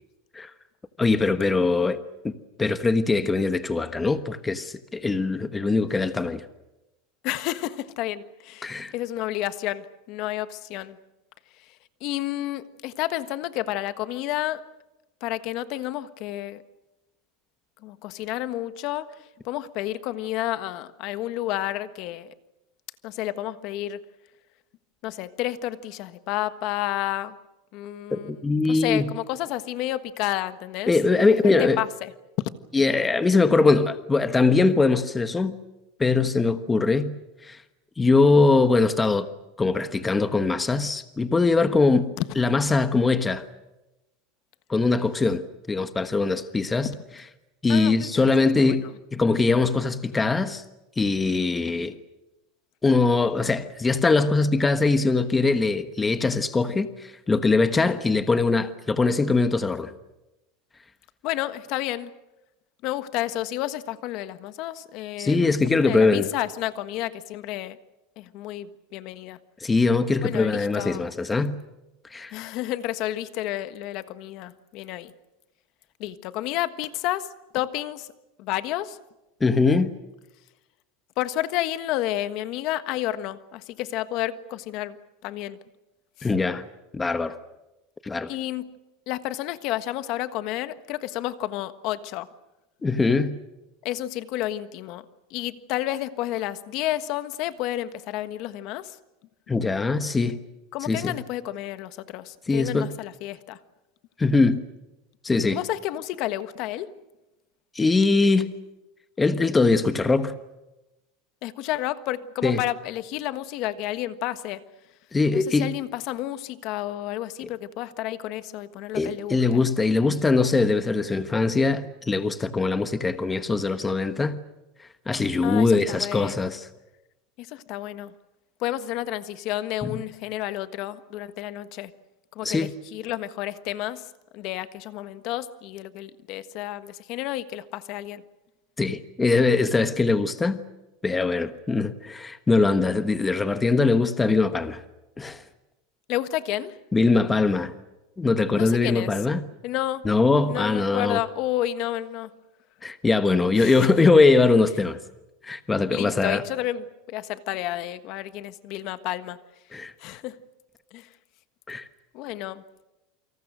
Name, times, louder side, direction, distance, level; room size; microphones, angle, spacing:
voice 1, 1.0-2.0 2.2-2.3 2.6-6.4 8.6-8.9 28.1-29.0 30.9-31.8 32.7-35.6 36.0-37.1 37.4-37.6 38.0-39.3 39.6-43.4 44.7-45.4 45.7-46.9 47.6-50.6 51.0-51.9 52.8-59.9 65.2-66.3 69.6-71.6 72.1-72.3 79.4-79.9 86.2-86.6 86.9-87.3 88.0-88.3 92.8-93.4 99.5-100.4 100.8-101.2 102.5-102.9 104.2-104.6 105.2-105.6 107.7-108.5 109.2-110.3 112.4-112.6 115.1-115.7 118.9-124.4 125.1-126.7 129.8-130.0 132.4-132.7 138.8-140.6 141.0-144.8 145.2-145.4 146.9-147.7 148.2-149.4 150.0-151.2 152.8-155.0 155.4-156.4 159.7-159.9 161.7-161.9, left 3 dB, 10° left, 1.2 m, -22 dB
voice 2, 7.2-11.0 12.0-14.6 15.2-16.6 17.8-19.1 19.4-22.3 23.0-24.0 25.0-27.3 27.7-28.3 28.7-30.9 31.4-32.1 47.7-48.3 48.7-48.8 57.8-58.0 61.2-62.1 62.8-65.5 65.8-67.8 68.2-69.4 70.2-71.1 72.3-75.1 76.0-78.1 78.4-79.0 81.2-85.0 85.2-85.6 88.3-88.8 89.1-92.3 93.8-95.0 95.3-99.0 100.7-103.6 105.5-106.9 111.4-114.6 115.3-119.4 125.4-126.5 127.4-128.1 128.6-131.9 132.3-134.1 134.3-138.2 146.1-146.8 148.5-149.1 149.6-150.1 150.5-152.3 153.6-153.9 155.9-159.4 160.0-160.4 160.9-161.1 162.1-162.6, left 14 dB, 50° left, 1.4 m, -30 dB
28.5 x 26.0 x 6.3 m
supercardioid pair, 150°, 0 cm